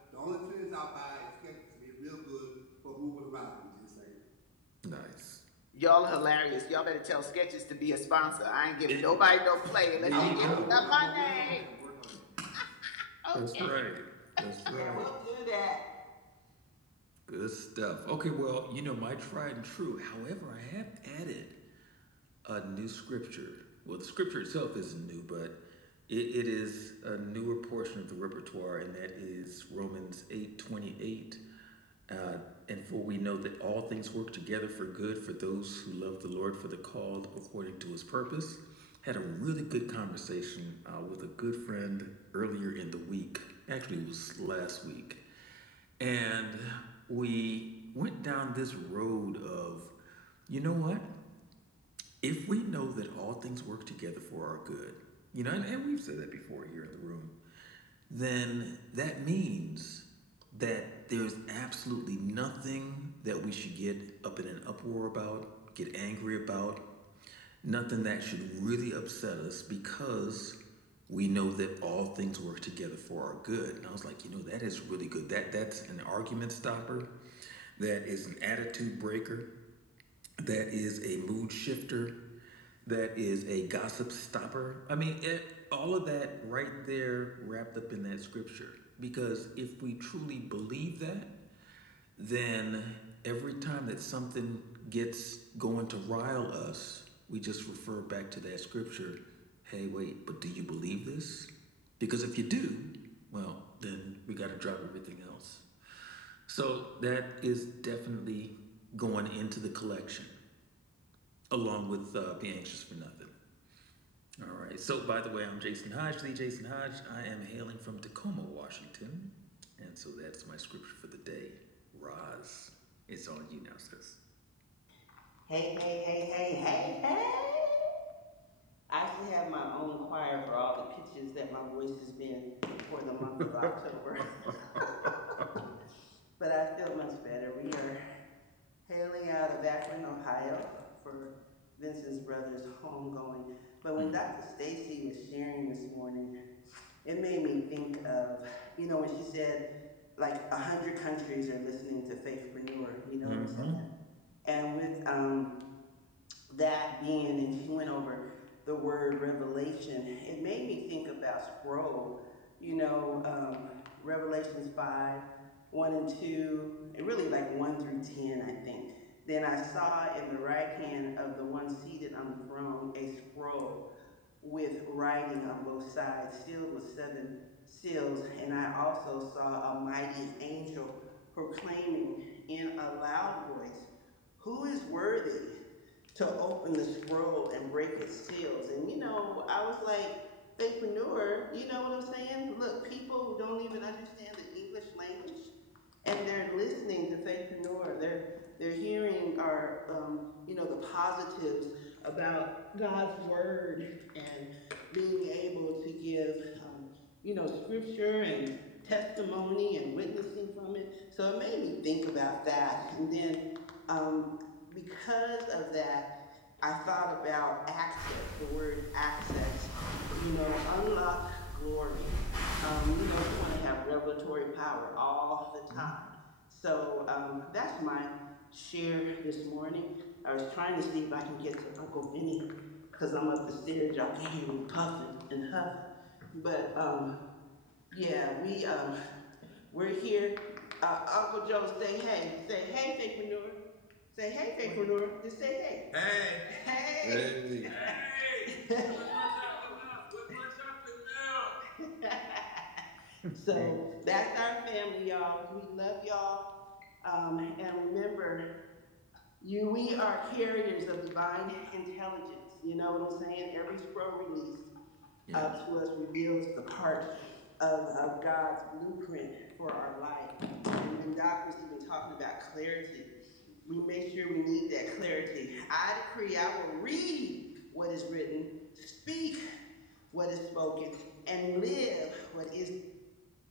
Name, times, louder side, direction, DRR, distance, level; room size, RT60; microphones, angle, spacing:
voice 1, 0.1-2.5 2.8-4.2 9.6-9.8 10.1-12.5, right 2 dB, 70° right, -3 dB, 1.0 m, -39 dB
voice 2, 4.8-5.4 8.9-9.2 9.9-10.8 13.3-14.1 14.4-15.1 17.3-21.5 21.8-21.9 22.4-31.8 32.1-51.1 52.2-55.0 55.3-60.0 60.5-65.4 65.8-66.8 67.2-70.6 71.1-79.5 80.4-82.1 82.4-85.4 85.7-91.3 91.6-93.0 93.2-97.0 97.3-99.2 99.6-101.5 102.0-102.9 103.3-108.6 108.9-110.3 111.5-113.3 113.8-113.9 114.4-119.3 119.8-121.6 121.9-122.7 123.1-124.2 133.4-133.7 134.2-135.5 144.0-144.2 153.2-153.8 225.7-225.9 247.0-247.7 253.2-253.7 265.3-265.5, right 3 dB, 45° right, 8 dB, 0.5 m, -38 dB
voice 3, 5.7-10.3 10.7-11.6 12.1-12.2 12.6-13.7 14.4-14.5, left 6 dB, 85° left, 11 dB, 0.5 m, -29 dB
voice 4, 14.7-15.8 125.5-128.0 128.9-132.5 132.9-134.2 134.8-135.1 135.9-136.1 136.4-138.2 138.9-141.3 141.8-143.5 143.8-146.4 146.7-149.6 150.2-153.8 154.4-155.5 156.5-158.4 158.7-162.1 162.6-165.2 165.7-168.8 169.3-173.8 174.4-177.3 177.7-181.0 181.4-183.8 184.4-185.6 186.2-190.1 190.6-195.5 196.0-198.2 198.6-200.2 200.5-202.5 202.7-206.8 207.2-208.5 208.8-213.4 213.9-214.4 214.7-216.0 216.6-219.7 220.1-222.1 222.6-226.1 226.6-228.2 228.5-229.9 230.2-232.5 232.9-235.9 236.2-237.2 237.9-240.5 240.8-243.5 244.2-247.2 247.6-252.6 253.0-253.2 253.5-256.4 257.0-258.5 259.4-264.5 265.3-273.0 273.5-277.3 277.7-278.5 278.8-279.6 280.1-282.7, left 2 dB, 60° left, 3 dB, 1.1 m, -35 dB
sound 1, 217.9-223.6, equal, 20° left, 2.0 m, -37 dB
9.1 x 7.1 x 3.4 m, 1.3 s
head